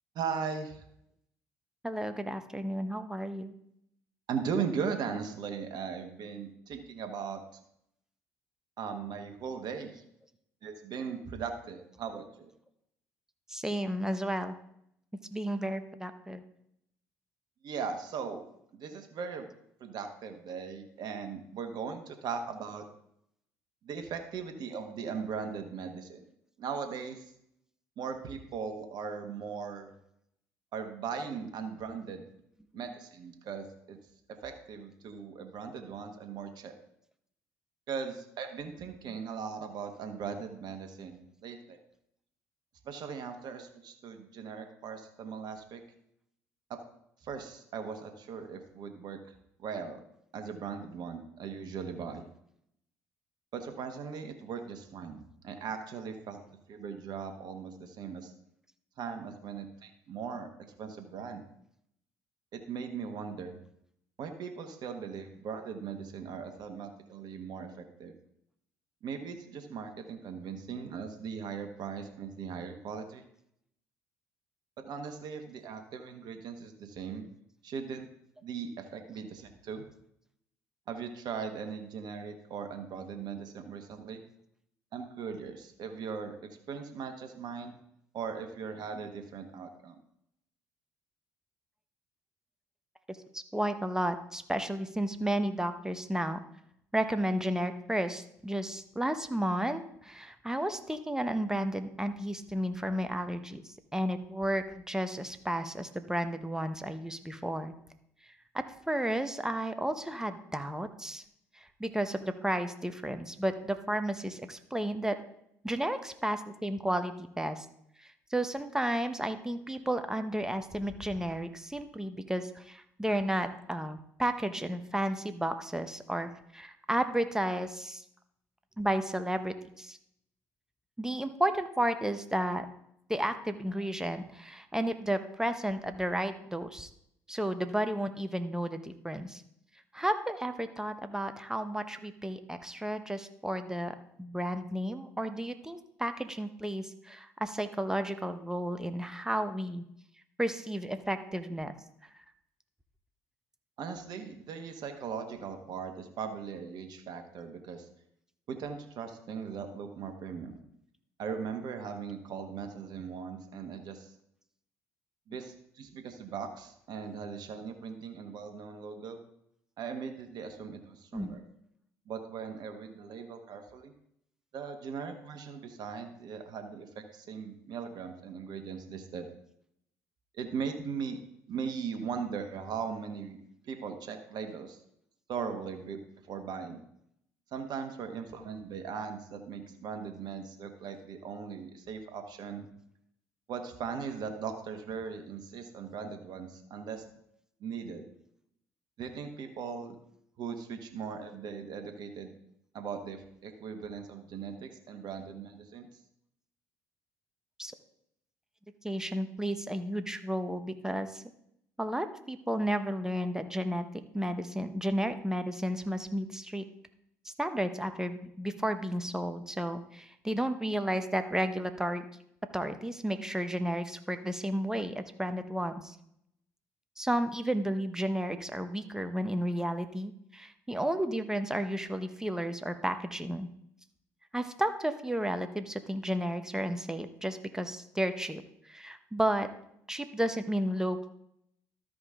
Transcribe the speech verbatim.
Hi, Hello, good afternoon. How are you? I'm doing good, honestly. I've been thinking about um my whole day. It's been productive. How about you? Same as well. It's being very productive. Yeah, so this is very productive day, and we're going to talk about the effectivity of the unbranded medicine. Nowadays, more people are more are buying unbranded medicine because it's effective to a branded ones and more cheap. Because I've been thinking a lot about unbranded medicine lately, especially after I switched to generic paracetamol last week. At first, I was unsure if it would work well as a branded one I usually buy. But surprisingly, it worked just fine. I actually felt the fever drop almost the same as time as when I take more expensive brand. It made me wonder why people still believe branded medicine are automatically more effective. Maybe it's just marketing convincing us the higher price means the higher quality. But honestly, if the active ingredients is the same, shouldn't the effect be the same too? Have you tried any generic or unbranded medicine recently? I'm curious if your experience matches mine or if you had a different outcome. It's quite a lot, especially since many doctors now recommend generic first. Just last month, I was taking an unbranded antihistamine for my allergies, and it worked just as fast as the branded ones I used before. At first, I also had doubts because of the price difference, but the pharmacist explained that generics pass the same quality test. So sometimes I think people underestimate generics simply because they're not uh, packaged in fancy boxes or advertised by celebrities. The important part is that the active ingredient and if they're present at the right dose, so the body won't even know the difference. Have you ever thought about how much we pay extra just for the brand name, or do you think packaging plays a psychological role in how we perceive effectiveness? Honestly, the psychological part is probably a huge factor because we tend to trust things that look more premium. I remember having a cold medicine once and I just this just because the box and had a shiny printing and well-known logo, I immediately assumed it was stronger. But when I read the label carefully, the generic version beside it had the exact same milligrams and ingredients listed. It made me me wonder how many people check labels thoroughly be- before buying. Sometimes we're influenced by ads that makes branded meds look like the only safe option. What's funny is that doctors rarely insist on branded ones unless needed. Do you think people would switch more if they educated about the equivalence of genetics and branded medicines? So education plays a huge role because a lot of people never learn that genetic medicine, generic medicines must meet strict standards after before being sold. So they don't realize that regulatory authorities make sure generics work the same way as branded ones. Some even believe generics are weaker when in reality, the only difference are usually fillers or packaging. I've talked to a few relatives who think generics are unsafe just because they're cheap. But cheap doesn't mean low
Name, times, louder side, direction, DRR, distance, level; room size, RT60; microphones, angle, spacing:
voice 1, 0.1-0.8 4.3-7.4 8.8-10.0 10.6-12.5 17.6-18.4 18.7-19.5 19.8-22.8 23.8-26.3 26.6-27.2 28.0-29.9 30.7-32.3 32.7-34.0 34.4-36.7 37.9-41.8 42.8-45.8 46.7-46.8 47.2-50.0 50.3-52.2 53.5-56.4 56.7-58.3 59.0-60.5 60.8-61.4 62.5-63.6 64.2-68.1 69.0-73.2 74.8-77.3 77.6-78.1 78.4-79.9 80.9-84.2 84.9-86.4 86.7-87.7 88.1-90.0 153.8-157.9 158.5-160.6 161.2-164.1 165.3-169.2 169.8-171.4 172.1-173.9 174.5-179.3 180.4-181.2 181.5-183.4 183.6-184.8 185.3-186.0 186.2-186.8 187.5-192.7 193.5-197.0 197.6-198.0 199.0-200.0 200.4-202.3 202.7-205.9, right 6 dB, 60° right, 5 dB, 1.2 m, -39 dB
voice 2, 1.8-3.5 13.5-14.5 15.3-16.4 32.7-33.0 79.1-79.2 93.1-96.4 96.9-107.7 108.5-111.2 111.6-115.2 115.6-117.7 118.0-128.0 128.8-130.0 131.0-132.7 133.1-136.9 137.3-139.4 139.9-149.8 150.4-151.7 171.1-171.4 207.6-207.7 208.8-211.2 211.8-216.6 217.2-222.0 222.5-226.0 227.0-233.5 234.3-239.5 239.9-241.1, right 1 dB, 5° right, 8 dB, 1.0 m, -32 dB
13.0 x 5.1 x 3.7 m, 0.73 s
hypercardioid pair, 55°, 8 cm